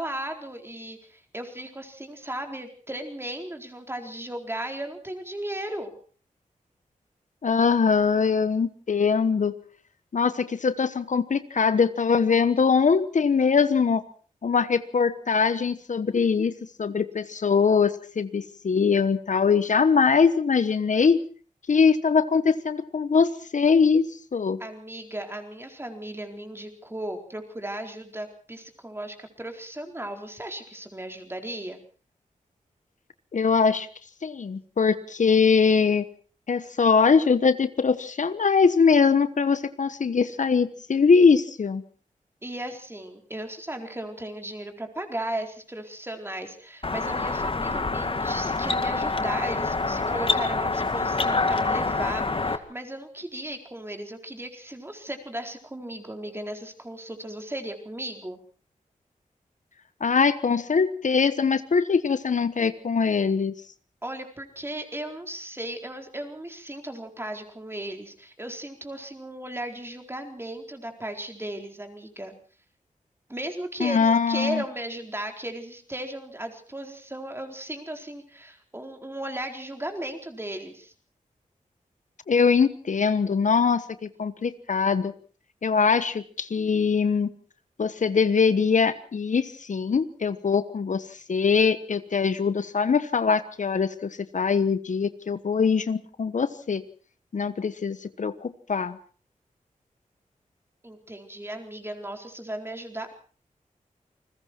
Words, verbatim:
lado e eu fico assim, sabe, tremendo de vontade de jogar e eu não tenho dinheiro. Aham, eu entendo. Nossa, que situação complicada. Eu estava vendo ontem mesmo uma reportagem sobre isso, sobre pessoas que se viciam e tal, e jamais imaginei que estava acontecendo com você isso. Amiga, a minha família me indicou procurar ajuda psicológica profissional. Você acha que isso me ajudaria? Eu acho que sim, porque é só ajuda de profissionais mesmo para você conseguir sair desse vício. E assim, eu você sabe que eu não tenho dinheiro para pagar esses profissionais, mas a minha família me disse que ia me ajudar, eles se colocaram à disposição para me levar, mas eu não queria ir com eles, eu queria que se você pudesse ir comigo, amiga, nessas consultas, você iria comigo? Ai, com certeza, mas por que que você não quer ir com eles? Olha, porque eu não sei, eu, eu não me sinto à vontade com eles. Eu sinto assim um olhar de julgamento da parte deles, amiga. Mesmo que eles Ah, queiram me ajudar, que eles estejam à disposição, eu sinto assim um, um olhar de julgamento deles. eu entendo. Nossa, que complicado. Eu acho que você deveria ir sim. Eu vou com você, eu te ajudo. Só me falar que horas que você vai e o dia que eu vou ir junto com você. Não precisa se preocupar. Entendi, amiga. Nossa, isso vai me ajudar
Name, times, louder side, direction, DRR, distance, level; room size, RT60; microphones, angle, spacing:
voice 1, 0.0-5.9 24.6-31.8 42.4-58.4 64.0-72.3 73.3-80.9 100.8-103.1, right 1 dB, 15° right, 4 dB, 4.3 m, -36 dB
voice 2, 7.4-9.5 10.1-14.0 14.4-21.2 21.7-24.6 33.3-33.9 34.2-36.0 36.5-41.8 60.0-63.5 73.8-74.6 82.3-85.1 85.6-87.3 87.8-96.8 97.3-99.0, left 5 dB, 65° left, 13 dB, 1.2 m, -22 dB
sound 1, 46.8-52.6, left 3 dB, 40° left, 1.9 m, -26 dB
29.0 x 21.0 x 4.5 m, 0.43 s
wide cardioid pair, 85°, 14 cm